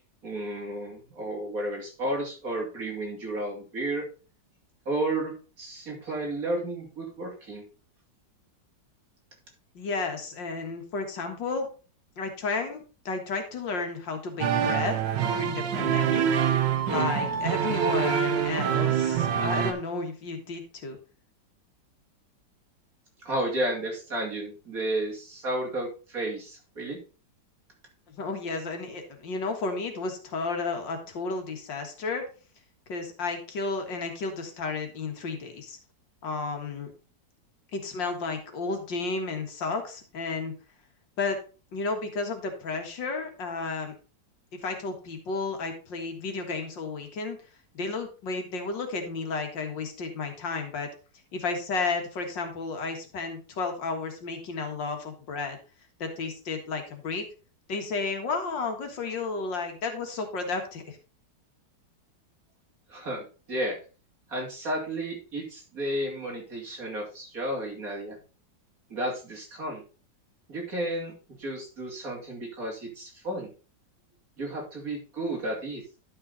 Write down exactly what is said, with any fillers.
um, or whatever sports, or brewing your own beer, or simply learning woodworking. Yes, and for example, I try I tried to learn how to bake bread during the pandemic, like everyone else. I don't know if you did too. Oh yeah, I understand you. The sourdough phase, really? Oh yes, and it, you know, for me it was total a total disaster because I killed and I killed the started in three days. Um, it smelled like old gym and socks, and but you know because of the pressure, um, if I told people I played video games all weekend, they look wait they would look at me like I wasted my time. But if I said, for example, I spent twelve hours making a loaf of bread that tasted like a brick, they say, "Wow, good for you! Like that was so productive." Yeah. And sadly, it's the monetization of joy, Nadia. That's the scam. You can just do something because it's fun. You have to be good at it.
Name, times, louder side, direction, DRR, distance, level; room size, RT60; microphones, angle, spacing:
voice 1, 0.2-4.1 4.8-7.6 23.2-27.0 62.9-63.8 64.3-68.2 68.9-69.8 70.5-71.1 71.4-73.5 74.4-75.8, right 1 dB, 50° right, 0 dB, 3.4 m, -32 dB
voice 2, 9.7-11.7 12.2-15.0 15.3-16.3 16.9-21.0 28.2-32.2 32.9-35.8 36.2-36.9 37.7-40.5 41.2-41.4 41.7-43.9 44.6-47.4 47.7-50.9 51.3-55.6 56.0-57.3 57.7-61.0, left 4 dB, 85° left, 5 dB, 2.4 m, -32 dB
sound 1, 14.4-19.7, right 8 dB, 80° right, 1.6 m, -25 dB
11.0 x 5.6 x 4.1 m, 0.35 s
omnidirectional pair, 1.9 m